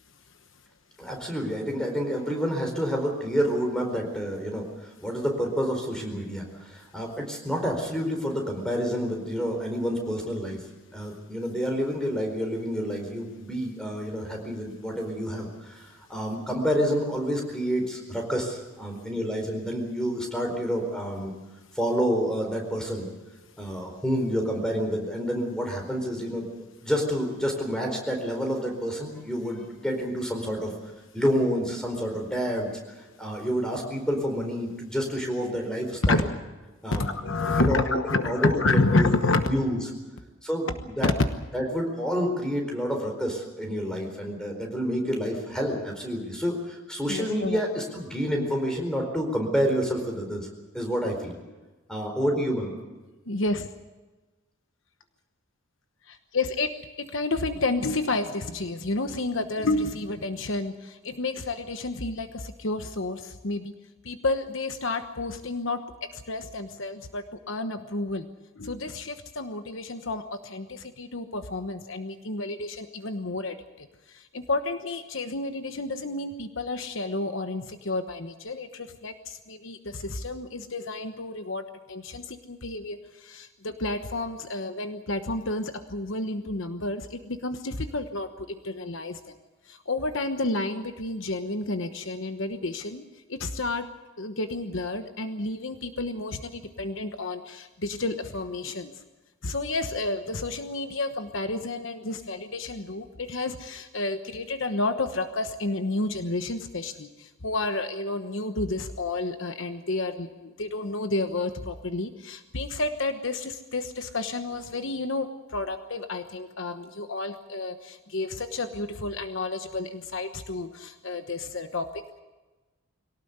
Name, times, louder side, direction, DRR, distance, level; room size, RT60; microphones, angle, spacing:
voice 1, 1.0-10.6 10.9-21.3 21.7-23.1 23.6-26.5 26.8-30.7 31.1-32.7 33.2-36.3 36.8-37.1 37.4-37.8 38.2-39.1 39.4-39.8 40.4-41.1 41.5-50.5 50.7-51.4 51.9-52.7, equal, 5° left, 2 dB, 4.4 m, -28 dB
voice 2, 36.9-39.5 41.0-41.1 47.1-47.6 53.3-53.7 56.1-63.7 64.0-68.3 68.6-89.3 89.7-93.0 93.3-93.9 94.2-98.9 99.4-122.2, left 2 dB, 60° left, 8 dB, 1.2 m, -30 dB
23.0 x 18.0 x 8.1 m, 1.2 s
head